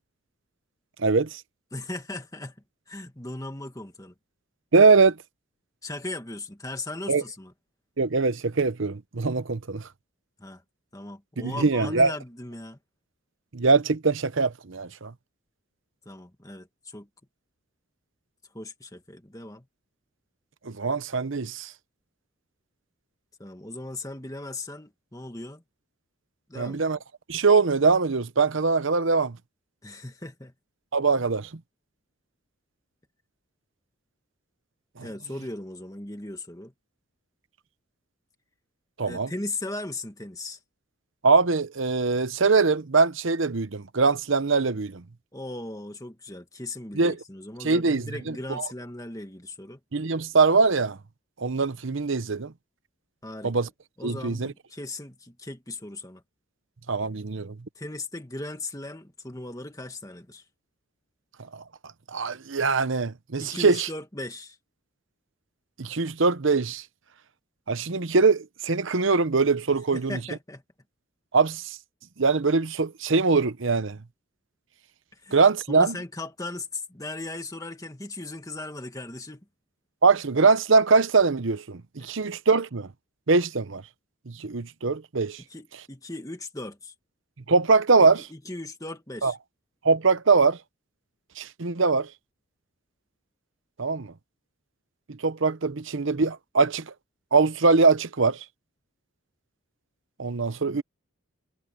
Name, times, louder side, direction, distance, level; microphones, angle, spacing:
voice 1, 1.0-1.4 4.7-5.2 7.1-7.2 8.0-9.8 11.4-12.1 13.5-15.1 20.6-21.7 26.5-27.0 27.3-29.4 30.9-31.5 35.0-35.1 39.0-39.3 41.2-45.0 46.9-47.2 47.6-48.0 48.5-48.6 49.9-51.0 51.4-52.5 53.4-53.7 54.0-54.5 56.9-57.5 61.5-61.6 62.1-63.9 65.8-66.8 67.7-70.2 71.3-71.8 72.2-74.0 75.3-75.9 80.0-82.9 83.3-83.8 84.3-85.4 87.5-88.3 89.2-89.3 89.8-90.6 91.4-92.1 93.8-94.1 95.2-96.9 97.3-98.4 100.2-100.8, right 4 dB, 65° right, 0.8 m, -22 dB
voice 2, 1.7-2.5 2.9-4.1 5.8-7.5 10.4-10.6 10.9-12.8 16.1-17.1 18.5-19.7 23.4-25.6 26.5-27.0 29.8-30.5 35.0-36.7 39.0-40.6 45.3-49.8 53.2-53.7 54.0-56.2 57.8-60.4 63.4-64.6 69.9-70.6 75.1-75.4 75.7-79.4 82.0-82.2 85.4-86.9 88.2-89.4, left 2 dB, 15° left, 2.0 m, -38 dB
head